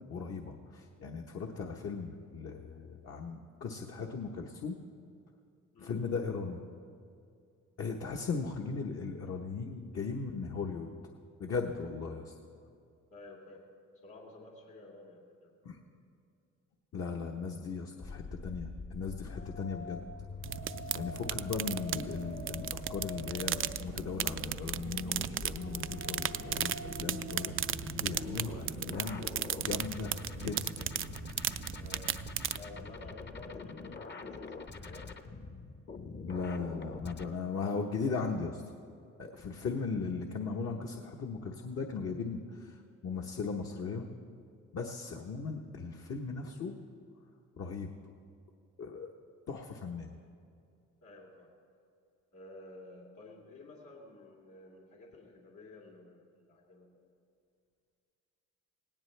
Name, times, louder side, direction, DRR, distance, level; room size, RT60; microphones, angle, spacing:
voice 1, 0.1-4.8 5.8-6.6 7.8-10.9 11.4-12.3 15.6-15.8 16.9-20.0 20.9-29.2 29.6-30.1 30.4-30.9 36.2-38.6 39.2-44.1 44.7-46.8 47.6-47.9 48.8-49.1 49.5-50.1, left 4 dB, 55° left, 1 dB, 1.1 m, -37 dB
voice 2, 13.1-13.7 14.0-15.5 31.7-32.1 32.5-35.1 51.0-51.5 52.3-56.9, left 2 dB, 80° left, -4 dB, 2.7 m, -52 dB
sound 1, 18.0-37.3, left 3 dB, 35° left, 0.9 m, -44 dB
sound 2, 20.4-32.6, right 10 dB, 45° right, 0.4 m, -36 dB
18.0 x 17.5 x 3.4 m, 2.4 s
cardioid pair, 90°, 30 cm